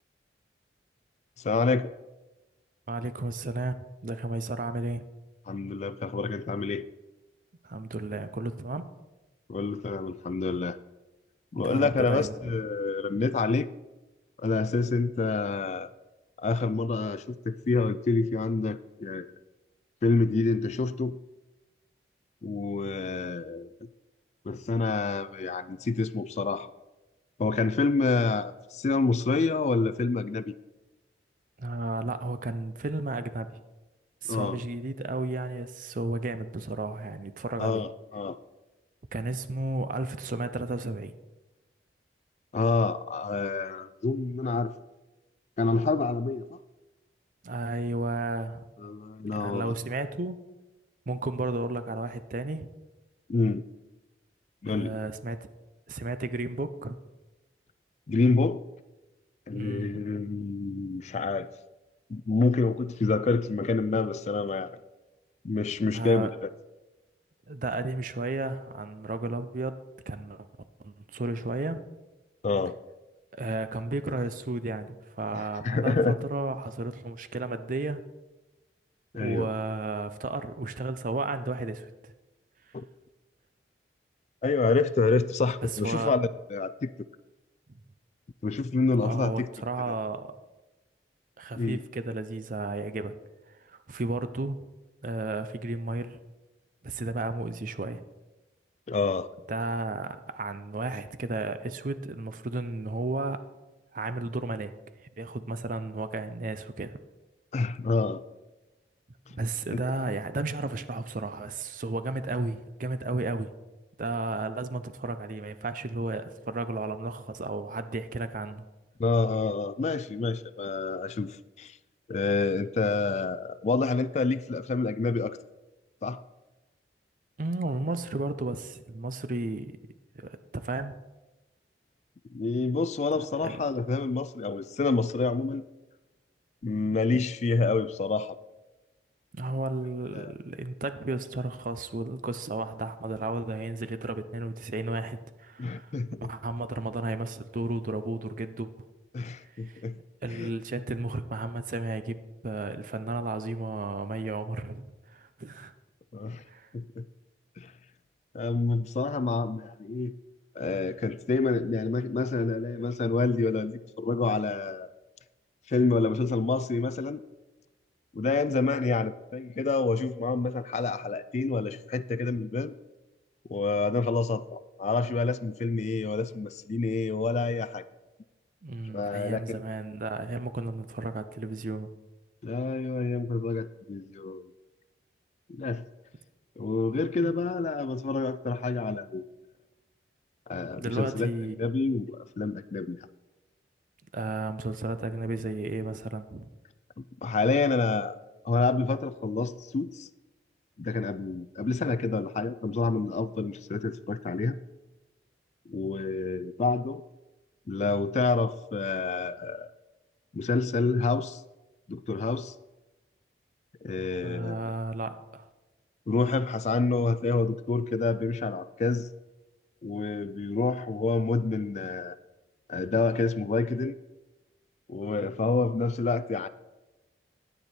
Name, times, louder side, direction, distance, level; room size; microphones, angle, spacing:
voice 1, 1.4-1.9 5.5-6.9 9.5-10.8 11.5-13.7 14.4-15.9 16.4-19.3 20.0-21.2 22.4-23.7 24.5-26.7 27.4-30.6 34.2-34.6 37.6-38.4 42.5-44.7 45.6-46.6 48.8-49.7 53.3-53.7 54.6-54.9 58.1-58.6 59.5-61.5 62.1-64.7 65.4-66.3 72.4-72.7 75.3-76.2 79.1-79.5 82.7-82.8 84.4-86.9 88.4-89.5 89.9-90.0 91.6-91.8 98.9-99.3 107.5-108.2 119.0-121.8 122.1-125.4 126.0-126.2 132.3-135.6 136.6-138.4 140.1-140.3 145.6-146.2 149.1-150.0 150.3-150.5 156.1-156.4 156.7-157.1 157.6-157.7 158.3-160.1 160.6-164.9 165.7-167.2 168.1-172.7 173.5-177.8 178.9-179.6 182.4-184.4 185.5-185.8 186.6-189.2 190.5-193.0 197.0-198.2 198.4-200.1 200.8-204.6 205.7-207.0 207.7-209.7 210.3-211.4 211.9-212.5 213.8-214.8 216.1-219.1 219.8-222.2 222.7-224.0 224.9-226.5, left 3 dB, 40° left, 0.3 m, -28 dB
voice 2, 2.9-5.0 7.6-8.9 11.5-12.5 31.6-33.5 34.2-37.9 39.1-41.1 47.4-48.7 49.4-50.4 51.1-52.7 54.7-55.4 55.9-57.0 59.5-60.0 65.8-66.3 67.5-69.8 70.1-70.5 70.8-71.8 73.3-75.9 76.3-78.0 79.2-81.9 85.6-86.1 87.7-87.8 89.0-90.3 91.4-93.2 93.5-94.6 95.0-96.2 96.8-98.0 99.5-103.4 103.9-104.7 105.0-107.0 109.3-113.5 114.0-118.6 127.4-129.7 130.1-130.9 133.4-133.7 136.9-137.0 139.3-145.9 146.3-148.7 149.4-149.8 150.2-152.2 152.4-155.7 156.5-156.7 178.6-181.9 187.2-187.3 190.8-191.6 194.1-196.5 214.2-215.5, right 2 dB, 50° right, 0.6 m, -33 dB
10.0 x 9.5 x 4.4 m
head